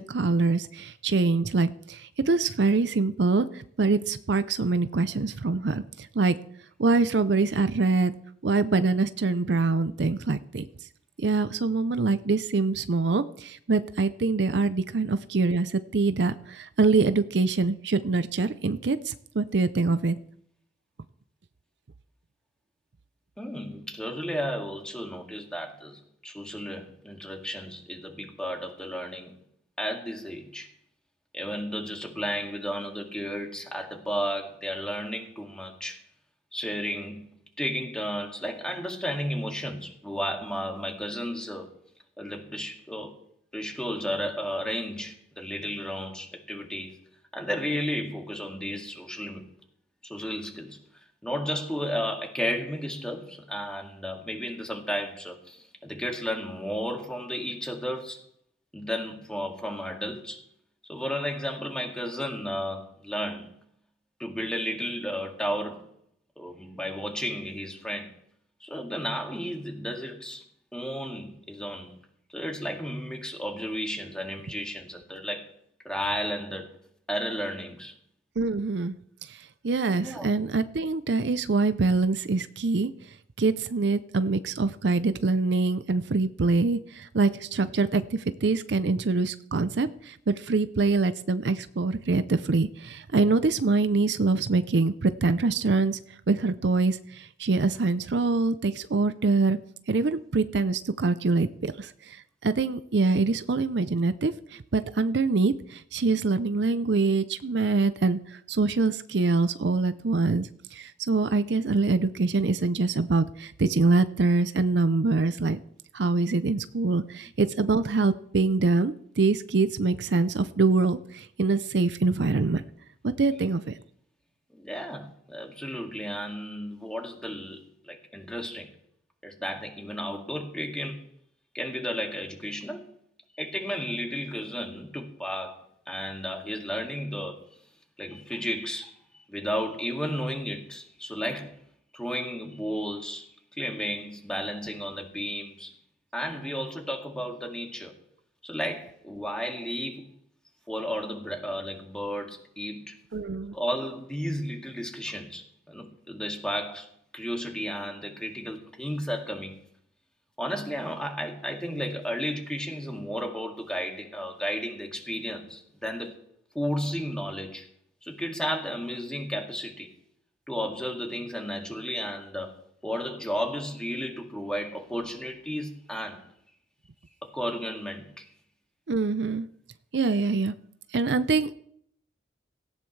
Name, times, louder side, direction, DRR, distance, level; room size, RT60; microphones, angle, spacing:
voice 1, 0.0-6.4 6.8-8.1 8.4-10.7 11.2-20.2 78.4-79.0 79.6-82.9 83.4-96.0 96.3-99.6 99.9-102.2 102.4-104.3 104.7-108.2 108.5-115.6 115.9-122.6 123.2-123.7 153.1-153.6 178.9-179.5 179.9-180.5 180.9-181.5, right 3 dB, 70° right, 13 dB, 0.6 m, -24 dB
voice 2, 23.4-29.3 29.8-30.7 31.3-36.0 36.5-41.7 42.2-43.1 43.5-47.0 47.3-49.5 50.0-50.8 51.2-58.2 58.7-60.4 60.9-63.5 64.2-65.8 66.4-68.1 68.6-70.4 70.7-71.9 72.3-75.5 75.8-76.7 77.1-77.9 80.0-80.3 124.5-128.7 129.2-131.0 131.5-132.9 133.4-137.4 138.0-138.9 139.3-141.6 141.9-145.7 146.1-147.9 148.4-150.1 150.7-153.0 153.5-159.6 160.4-166.2 166.5-167.7 168.0-169.9 170.5-172.5 172.8-176.3 177.2-178.2, equal, 5° left, 1 dB, 2.2 m, -33 dB
17.5 x 15.5 x 3.3 m, 0.66 s
head